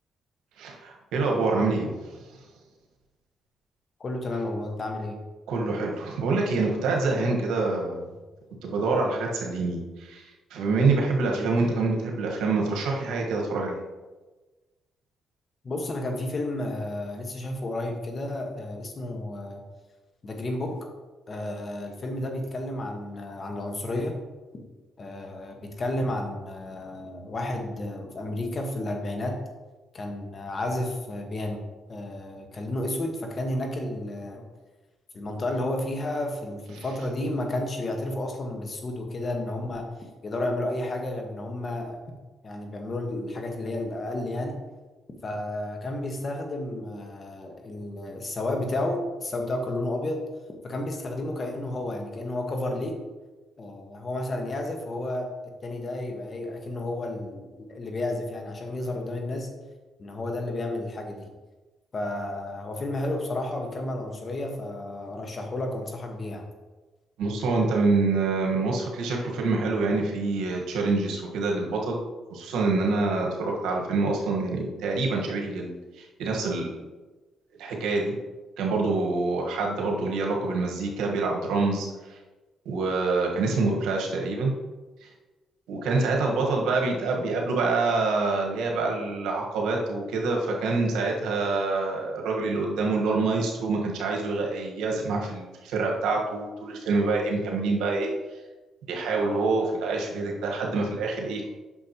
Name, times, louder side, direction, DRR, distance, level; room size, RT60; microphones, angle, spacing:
voice 1, 0.6-2.1 5.5-8.1 8.6-10.2 10.5-13.8 36.7-36.8 67.2-72.0 72.3-76.7 77.6-78.1 78.6-82.2 82.6-84.5 85.0-85.1 85.7-98.1 98.9-101.5, right 3 dB, 85° right, 0 dB, 1.4 m, -26 dB
voice 2, 4.0-5.2 15.6-19.6 20.2-20.8 21.3-24.2 25.0-29.4 29.9-31.6 31.9-34.4 35.1-39.9 40.2-42.0 42.4-44.6 45.2-50.2 50.6-53.0 53.6-55.3 55.6-59.5 60.0-61.3 61.9-66.4, left 1 dB, 40° left, 3 dB, 1.4 m, -31 dB
8.6 x 6.2 x 3.0 m, 1.2 s
cardioid pair, 90°, 0 cm